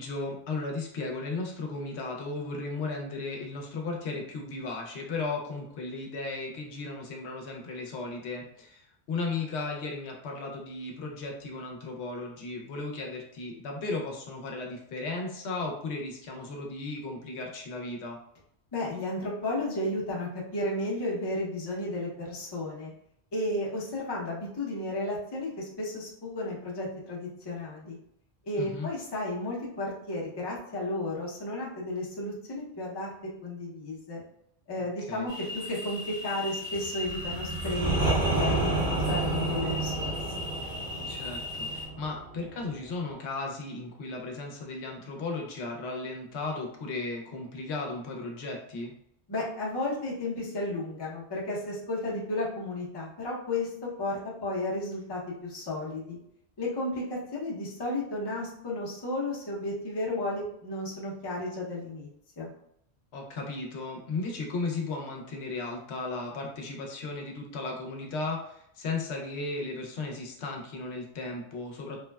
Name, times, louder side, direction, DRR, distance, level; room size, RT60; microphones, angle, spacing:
voice 1, 0.0-18.2 28.6-28.9 35.0-35.3 41.1-48.9 63.1-72.0, left 3 dB, 80° left, 1 dB, 0.9 m, -35 dB
voice 2, 18.7-22.9 23.3-28.0 28.4-33.1 33.4-34.2 34.7-40.4 49.3-56.2 56.6-62.1 62.4-62.5, left 1 dB, 25° left, -5 dB, 0.6 m, -33 dB
sound 1, 35.3-41.9, left 2 dB, 60° left, 1.1 m, -38 dB
sound 2, 37.0-42.8, right 2 dB, 55° right, 1.1 m, -30 dB
3.3 x 2.1 x 2.2 m, 0.74 s
omnidirectional pair, 1.1 m